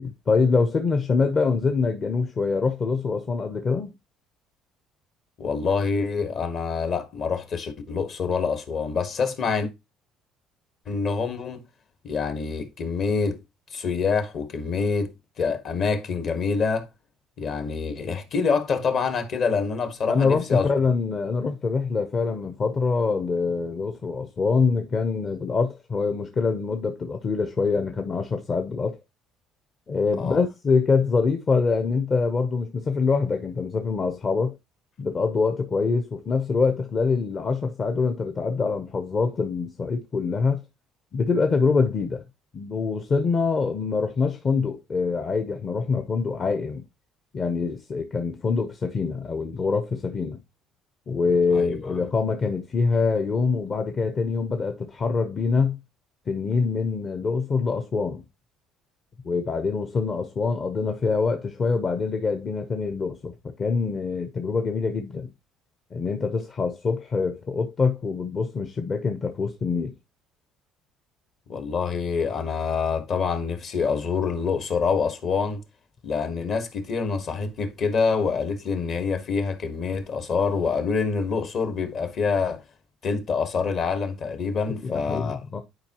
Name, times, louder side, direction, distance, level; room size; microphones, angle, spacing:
voice 1, 0.0-3.9 20.1-29.0 29.9-34.6 35.0-40.6 41.1-42.2 42.5-46.8 47.3-50.4 51.1-55.8 56.3-58.2 59.2-65.3 65.9-69.9 84.8-85.6, left 4 dB, 35° left, 0.8 m, -25 dB
voice 2, 5.4-9.7 10.8-11.6 12.0-13.4 13.7-16.9 17.4-20.6 30.2-30.4 51.5-51.8 71.5-75.6 76.0-82.6 83.0-85.4, left 5 dB, 50° left, 1.5 m, -26 dB
10.5 x 4.7 x 3.0 m
cardioid pair, 120°, 0 cm